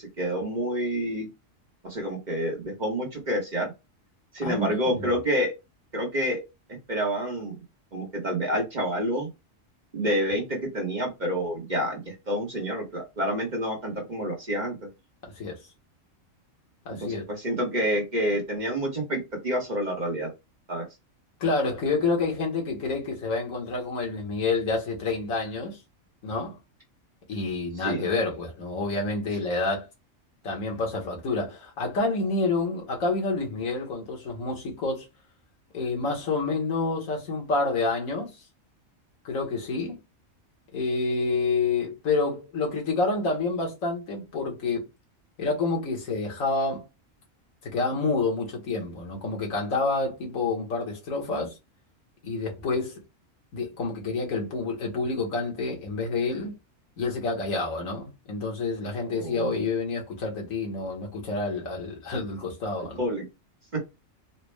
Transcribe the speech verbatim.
se quedó muy, no sé, como que dejó mucho que desear. Sin ah, embargo, sí. creo que, creo que esperaban como que tal vez al chavalo de veinte que tenía, pero ya, ya es todo un señor. Claramente no va a cantar como lo hacía antes. Así es. Así Entonces, es. pues siento que, que tenían mucha expectativa sobre la realidad, ¿sabes? Claro, es que yo creo que hay gente que cree que se va a encontrar con el Luis Miguel de hace treinta años, ¿no? Y nada sí. que ver, pues, ¿no? Obviamente la edad también pasa factura. Acá vinieron, acá vino Luis Miguel con todos sus músicos, eh, más o menos hace un par de años, creo que sí. Eh, pero lo criticaron también bastante porque era como que se dejaba, se quedaba mudo mucho tiempo, ¿no? Como que cantaba tipo un par de estrofas y después de, como que quería que el, el público cante en vez de él y él se queda callado, ¿no? Entonces la gente decía, oye, yo he venido a escucharte a ti, no, no escuchar al, al, al del costado, ¿no?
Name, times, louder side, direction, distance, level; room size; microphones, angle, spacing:
voice 1, 0.2-1.3 1.8-3.7 4.3-5.5 5.9-6.4 6.9-7.6 7.9-9.3 9.9-14.8 17.0-20.3 20.7-20.8 27.8-28.1 59.1-59.6 63.0-63.2 63.7-63.8, equal, 40° right, 0.9 m, -28 dB
voice 2, 4.4-5.1 15.4-15.6 16.8-17.2 21.4-25.8 26.2-26.6 27.3-29.9 30.4-35.1 35.7-38.3 39.2-40.0 40.7-44.8 45.4-46.8 47.6-51.5 52.2-53.0 53.5-56.5 57.0-63.0, left 3 dB, 80° left, 1.6 m, -28 dB
4.2 x 2.0 x 3.2 m
omnidirectional pair, 1.4 m